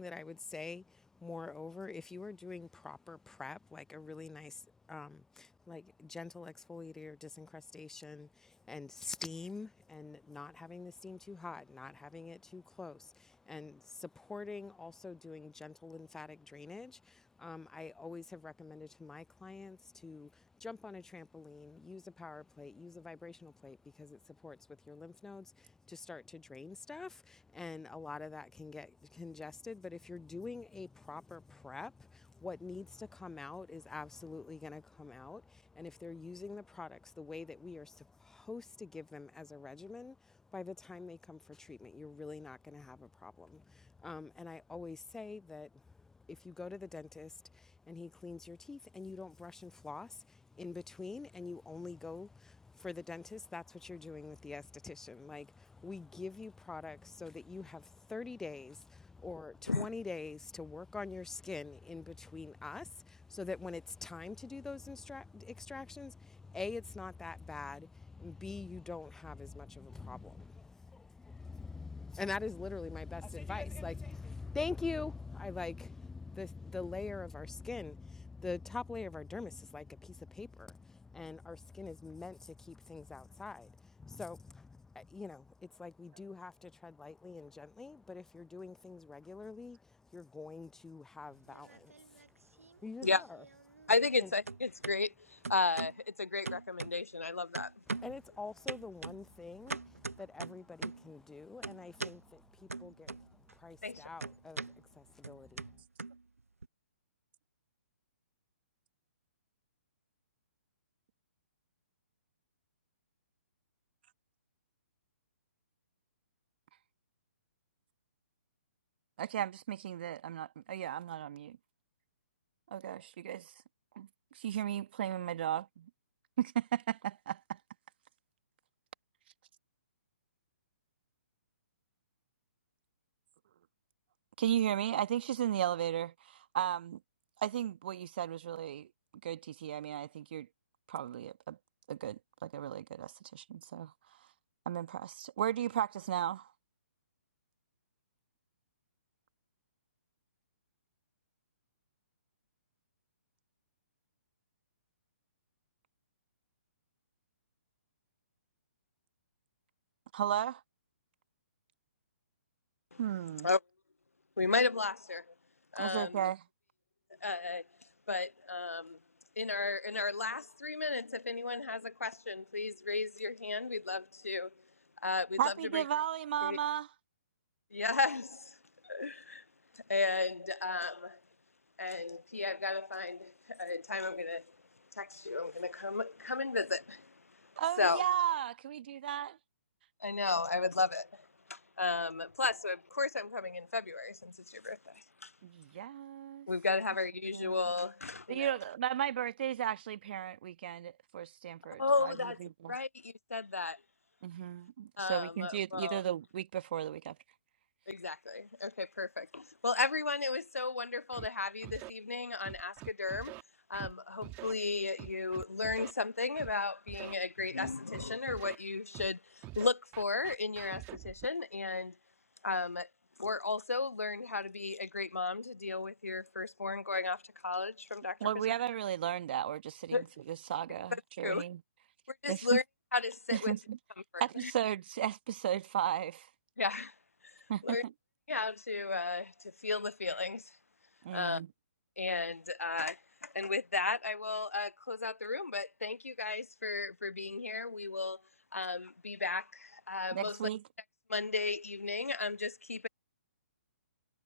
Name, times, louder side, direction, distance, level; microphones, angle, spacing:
voice 1, 0.0-93.9 94.2-94.3 97.9-105.8, left 4 dB, 5° left, 0.8 m, -46 dB
sound 1, 91.3-92.3 92.6-94.2 94.4-95.0 95.4-96.0 96.4-97.2 97.5-98.2 98.7-101.1 101.6-102.2 102.7-103.5 103.8-106.7, right 3 dB, 80° right, 0.7 m, -42 dB
voice 2, 93.9-97.7 103.8-104.1 162.9-163.0 163.4-163.6 164.4-165.3 165.7-166.3 167.2-167.6 168.1-169.0 169.4-174.5 175.0-175.8 176.4-176.6 177.7-178.6 178.8-179.4 179.7-181.2 181.8-184.5 185.0-187.1 187.8-188.0 190.0-195.3 196.5-198.6 201.8-202.4 202.7-203.8 205.0-206.0 207.9-213.3 213.7-221.9 222.4-222.9 223.2-228.2 229.9-230.1 231.2-231.4 232.2-232.6 232.9-233.6 234.4-234.5 236.6-236.9 237.6-237.8 238.3-240.4 241.1-241.4 242.0-248.2 248.5-250.4 251.1-252.9, left 4 dB, 80° left, 0.5 m, -34 dB
voice 3, 119.2-121.6 122.7-123.5 124.0-124.1 124.3-125.9 126.4-127.6 134.4-137.0 137.4-138.9 139.2-140.5 140.9-141.6 141.9-143.9 144.7-146.5 160.1-160.6 163.0-163.5 165.8-166.4 175.4-176.9 187.6-189.4 195.4-196.5 197.3-197.6 198.3-202.8 204.2-207.2 228.2-231.6 232.3-232.6 233.3-233.8 234.2-236.3 237.5-237.9 241.0-241.5 250.1-250.6, right 10 dB, 45° right, 1.9 m, -35 dB
Scratching (performance technique), 211.1-211.3 211.6-211.9 212.4-213.4 213.7-213.9 214.2-214.5 215.0-215.9 216.4-216.5 216.9-217.1 217.6-218.5 218.9-219.1 219.4-221.3, right 20 dB, 25° right, 1.8 m, -45 dB
figure-of-eight pair, 125°, 8 cm